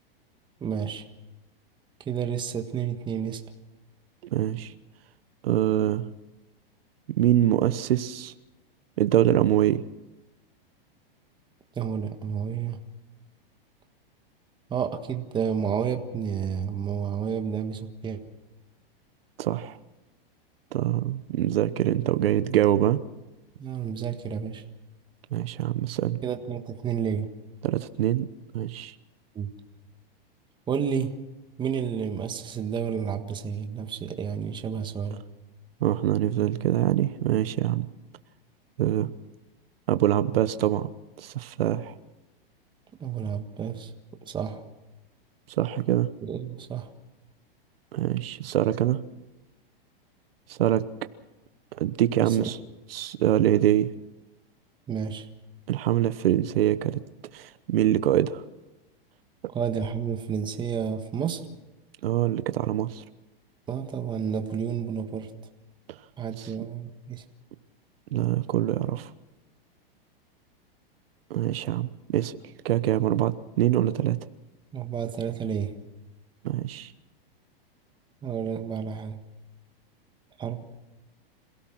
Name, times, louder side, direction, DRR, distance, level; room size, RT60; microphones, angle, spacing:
voice 1, 0.6-1.0 2.0-3.4 11.7-12.8 14.7-18.2 23.6-24.6 26.2-27.3 29.3-29.5 30.7-31.1 31.6-35.2 43.0-43.9 44.3-44.6 46.2-46.9 52.2-52.5 54.9-55.2 59.5-61.4 63.7-65.3 66.2-67.2 74.7-75.7 78.2-79.2 80.4-80.6, right 7 dB, 15° right, 6 dB, 1.6 m, -30 dB
voice 2, 4.3-4.7 5.4-6.1 7.2-8.3 9.0-9.8 19.4-19.8 20.7-23.0 25.3-26.2 27.6-28.3 28.5-28.9 35.8-37.9 38.8-39.1 39.9-40.9 41.2-41.9 45.6-46.1 47.9-49.0 50.5-50.9 51.8-52.6 52.9-53.9 55.7-57.0 57.3-58.4 62.0-63.0 66.4-66.5 68.1-69.1 71.3-72.3 72.6-74.2 76.4-76.9, right 12 dB, 75° right, 13 dB, 1.0 m, -24 dB
26.5 x 17.5 x 6.2 m, 1.0 s
supercardioid pair, 150°, 29 cm